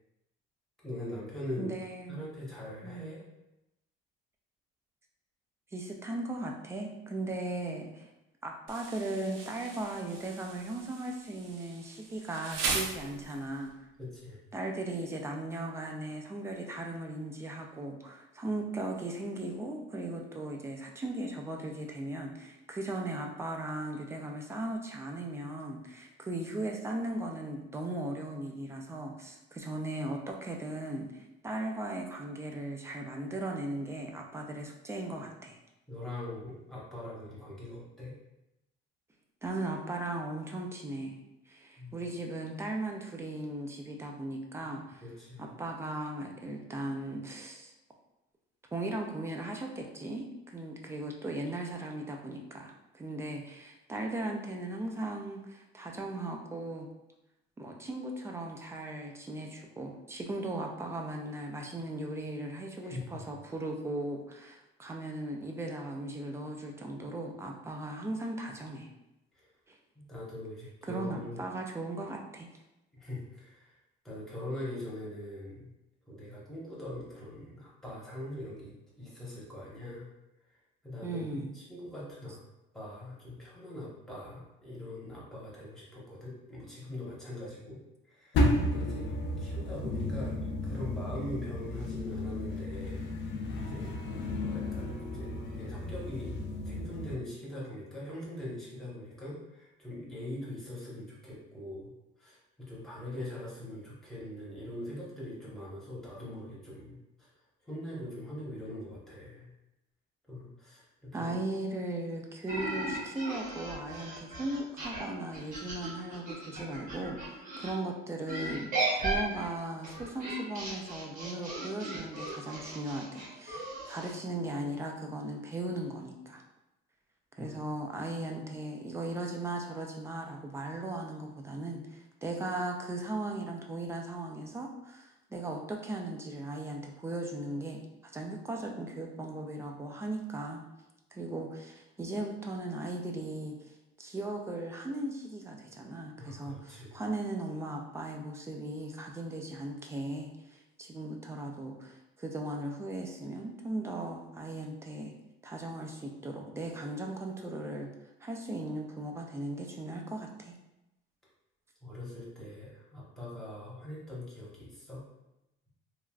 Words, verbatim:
근데 남편은 네. 딸한테 음. 잘해? 비슷한 것 같아. 근데 아빠들은 딸과 유대감을 형성할 수 있는 시기가 길지 않잖아. 그치. 딸들이 이제 남녀 간의 성별이 다름을 인지하고 성격이 생기고 그리고 또 이제 사춘기에 접어들게 되면 그 전에 아빠랑 유대감을 쌓아놓지 않으면 그 이후에 쌓는 거는 너무 어려운 일이라서 그 전에 어떻게든 딸과의 관계를 잘 만들어내는 게 아빠들의 숙제인 것 같아. 너랑 아빠랑은 관계가 어때? 나는 아빠랑 엄청 친해. 우리 음, 집은 딸만 둘인 집이다 보니까 그렇지. 아빠가 일단 동일한 고민을 하셨겠지. 근- 그리고 또 옛날 사람이다 보니까. 근데 딸들한테는 항상 다정하고 뭐 친구처럼 잘 지내주고 지금도 아빠가 맨날 맛있는 요리를 해주고 싶어서 부르고 가면은 입에다가 음식을 넣어줄 정도로 아빠가 항상 다정해. 나도 이제 그런 결혼, 아빠가 좋은 것 같아. 나도 결혼하기 전에는 뭐 내가 꿈꾸던 그런 아빠 상 이런 게 있- 있었을 거 아니야. 나도 음, 친구 같은 아빠, 좀 편한 아빠, 이런 아빠가 되고 싶었거든. 뭐 지금도 마찬가지고. 근데 이제 키우다 보니까 그런 마음은 변하지는 않았는데 이제 뭐랄까 이제 내 성격이 생성되는 시기다 보니까 형성되는 시기다 보니까 좀 예의도 있었으면 좋겠고 좀 바르게 자랐으면 좋겠는 이런 생각들이 좀 많아서 나도 모르게 좀 혼내고 좀 화내고 이러는 것 같아. 또 이렇게 아이를 교육을 시키려고 아이한테 훈육하거나 얘기만 하려고 두지 말고 그런 것들은 부모가 솔선수범해서 눈으로 보여주는 게 가장 중요하대. 가르치는 게 아니라 그거는 배우는 거니까. 음, 그래서 아이한테 이거 이러지 마, 저러지 마 라고 말로 하는 것보다는 내가 그 상황이랑 동일한 상황에서 내가 어떻게 하는지를 아이한테 보여주는 게 가장 효과적인 교육 방법이라고 하니까. 그리고 이제부터는 아이들이 기억을 하는 시기가 되잖아. 아, 그래서 그렇지. 화내는 엄마 아빠의 모습이 각인되지 않게 지금부터라도 그동안을 후회했으면 좀 더 아이한테 다정할 수 있도록 내 감정 컨트롤을 할 수 있는 부모가 되는 게 중요할 것 같아. 어렸을 때 아빠가 화냈던 기억이 있어?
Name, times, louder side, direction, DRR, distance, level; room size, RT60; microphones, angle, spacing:
voice 1, 0.8-1.8 2.1-3.2 14.0-14.4 35.9-38.1 41.8-42.0 45.0-45.5 62.8-63.2 69.9-71.4 72.9-73.8 74.0-75.7 76.1-80.0 80.8-82.4 82.7-93.4 93.7-94.0 94.4-96.3 96.6-101.9 102.2-107.3 107.6-109.5 110.3-111.3 127.4-127.5 146.2-147.0 161.8-165.1, left 1 dB, ahead, -7 dB, 1.0 m, -42 dB
voice 2, 1.6-2.2 2.8-3.1 5.7-8.1 8.4-13.7 14.5-35.6 39.4-41.2 41.5-45.0 45.4-47.7 48.7-56.9 57.6-68.9 69.7-69.8 70.9-72.5 81.0-81.5 111.1-126.4 127.4-140.6 141.1-155.1 155.4-157.9 158.2-160.5, right 2 dB, 15° right, 2 dB, 0.3 m, -37 dB
Insect, 8.7-13.6, right 4 dB, 75° right, 0.6 m, -38 dB
sound 1, 88.3-97.1, left 1 dB, 60° left, 0.5 m, -33 dB
sound 2, 112.5-117.7 118.3-124.1, right 2 dB, 40° right, 1.0 m, -36 dB
3.2 x 2.4 x 2.3 m, 0.92 s
cardioid pair, 135°, 21 cm